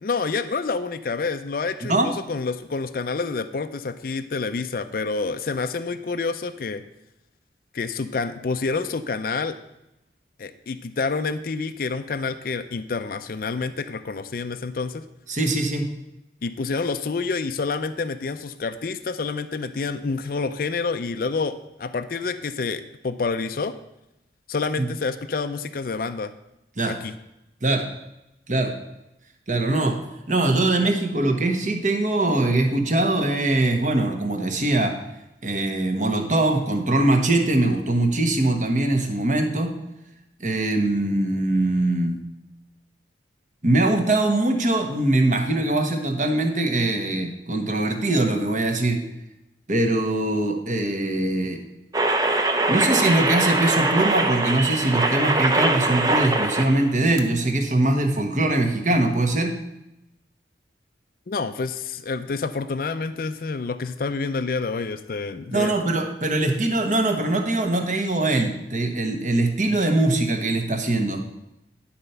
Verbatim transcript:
No, ya no es la única vez, lo ha hecho incluso ¿No? con los, con los canales de deportes aquí Televisa, pero se me hace muy curioso que, que su can- pusieron su canal eh, y quitaron M T V, que era un canal que era internacionalmente reconocido en ese entonces, Sí, sí, sí. y pusieron lo suyo y solamente metían sus artistas, solamente metían un solo género y luego a partir de que se popularizó, solamente se ha escuchado músicas de banda Claro, aquí. claro, claro, claro, no. No, yo de México lo que sí tengo, he escuchado es, bueno, como te decía, eh, Molotov, Control Machete, me gustó muchísimo también en su momento. Em, Me ha gustado mucho, me imagino que va a ser totalmente eh, controvertido lo que voy a decir, pero eh, no sé si es lo que hace Peso Pluma, porque no sé si los temas que él canta son puros exclusivamente de él. Yo sé que eso es más del folclore mexicano, ¿puede ser? No, pues eh, desafortunadamente es eh, lo que se está viviendo el día de hoy. Este, No, no, de- pero, pero el estilo, no, no, pero no te digo, no te digo él, te- el, el estilo de música que él está haciendo.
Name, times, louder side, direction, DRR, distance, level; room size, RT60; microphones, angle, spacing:
voice 1, 0.0-6.8 7.7-9.6 10.4-15.0 16.4-23.7 24.5-26.3 26.9-27.1 61.3-65.7, left 4 dB, 50° left, 9 dB, 0.4 m, -28 dB
voice 2, 15.3-15.9 24.8-24.9 26.8-27.0 27.6-27.9 28.5-28.7 29.5-30.0 30.3-35.0 35.4-39.8 40.4-42.2 43.6-49.0 49.7-51.6 52.7-59.6 65.5-71.2, right 2 dB, 40° right, 4 dB, 1.2 m, -22 dB
sound 1, 51.9-56.9 57.2-57.3, right 2 dB, 20° right, 0.6 m, -22 dB
11.0 x 4.3 x 6.7 m, 0.88 s
head